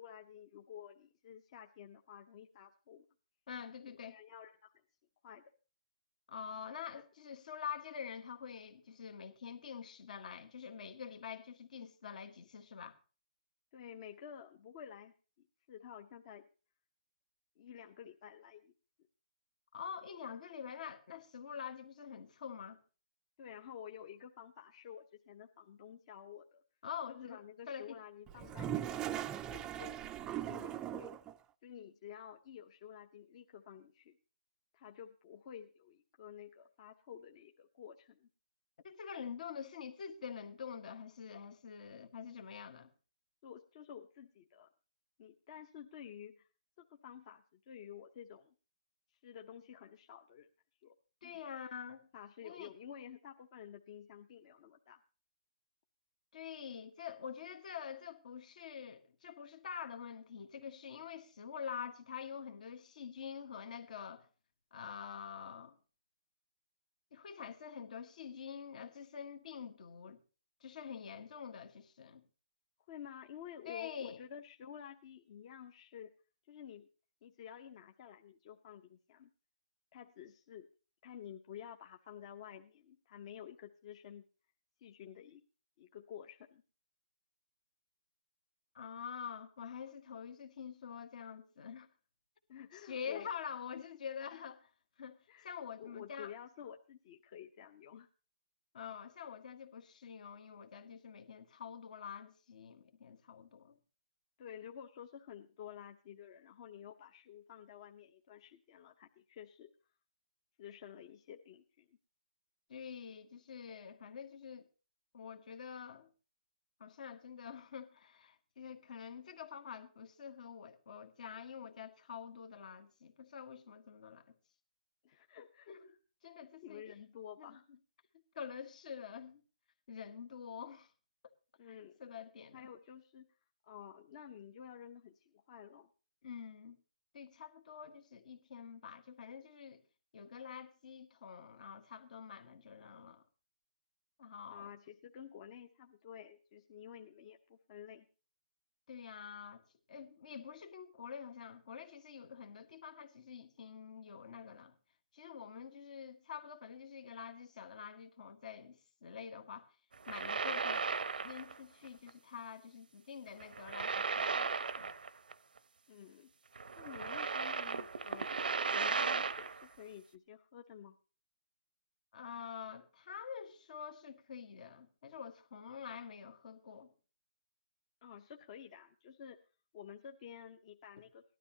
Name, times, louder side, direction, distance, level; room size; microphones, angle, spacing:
voice 1, 0.0-3.0 4.1-4.7 5.2-5.4 13.7-16.5 17.6-18.7 23.4-26.6 27.1-29.0 29.5-31.1 31.6-34.2 34.7-38.3 43.4-44.7 45.2-46.5 46.8-48.5 49.2-50.5 50.8-50.9 51.2-51.4 52.1-55.0 72.9-76.1 76.5-76.9 77.2-79.3 79.9-80.7 81.0-84.2 84.8-85.4 85.8-86.6 92.5-93.3 95.3-95.5 95.8-98.1 104.4-109.7 110.6-112.0 125.0-126.0 126.6-127.6 131.6-132.0 132.5-133.3 133.6-135.9 144.5-148.1 165.9-168.3 168.7-170.9 178.0-179.4 179.7-181.4, left 9 dB, 40° left, 1.0 m, -51 dB
voice 2, 3.5-4.2 6.3-13.0 19.7-22.8 26.8-27.4 27.7-28.0 38.8-42.9 51.2-52.1 52.4-52.7 56.3-64.3 64.7-65.8 67.1-70.2 70.6-72.3 73.6-74.2 88.7-91.9 92.7-94.7 95.0-95.2 95.4-96.3 98.7-103.8 112.7-114.7 115.1-116.1 116.8-124.3 125.7-125.9 126.2-126.8 127.4-127.6 128.3-129.4 129.9-130.9 131.6-132.6 136.2-136.8 137.1-139.8 140.1-143.2 144.2-144.7 148.9-154.8 155.1-159.7 160.1-160.9 161.2-164.5 164.8-164.9 172.1-176.9, left 7 dB, 55° left, 1.6 m, -46 dB
Toilet flush, 28.3-31.3, right 11 dB, 15° right, 0.5 m, -39 dB
sound 1, 159.9-161.6 161.9-162.1 163.4-165.3 165.6-165.7 166.6-169.6, right 5 dB, 85° right, 0.9 m, -36 dB
18.5 x 12.5 x 2.9 m
hypercardioid pair, 150°, 5 cm